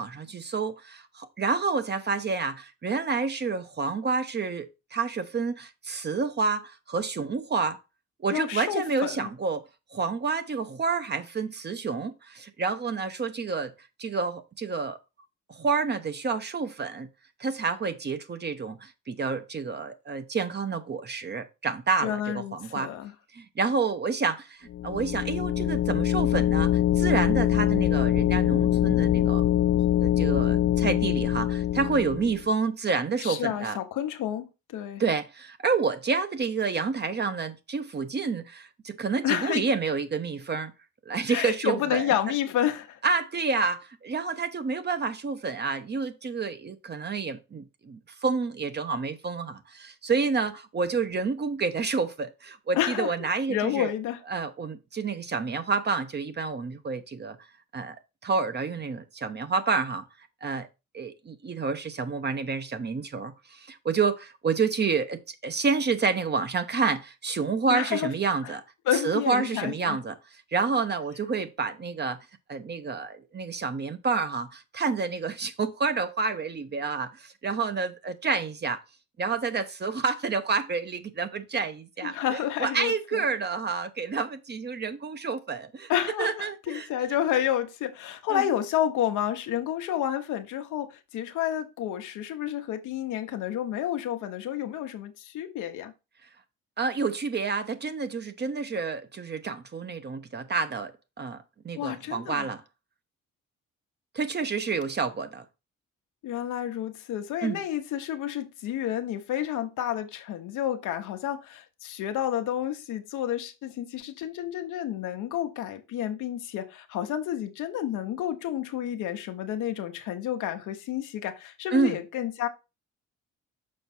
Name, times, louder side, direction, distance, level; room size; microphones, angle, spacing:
voice 1, 0.0-7.8 8.2-9.6 9.9-13.7 14.0-15.0 15.5-17.1 17.4-22.9 23.3-29.4 30.0-33.8 35.0-40.7 41.1-42.1 43.0-53.9 54.3-57.4 57.7-58.0 58.2-60.0 60.4-60.7 60.9-68.6 68.9-70.1 70.5-72.2 72.5-78.8 79.2-85.9 86.2-86.9 88.3-88.5 96.8-100.9 101.2-101.4 101.6-102.6 104.1-105.4 107.4-107.6 121.7-122.0, right 4 dB, 35° right, 0.9 m, -29 dB
voice 2, 8.3-9.3 22.0-23.1 33.2-35.0 39.2-39.7 41.3-43.0 52.8-54.2 67.7-68.1 68.4-68.6 68.9-70.0 82.0-83.2 85.9-95.9 101.8-102.5 106.2-122.5, left 11 dB, 85° left, 1.0 m, -30 dB
sound 1, 24.7-32.4, left 12 dB, 45° left, 0.4 m, -24 dB
6.5 x 4.6 x 4.2 m
cardioid pair, 90°, 30 cm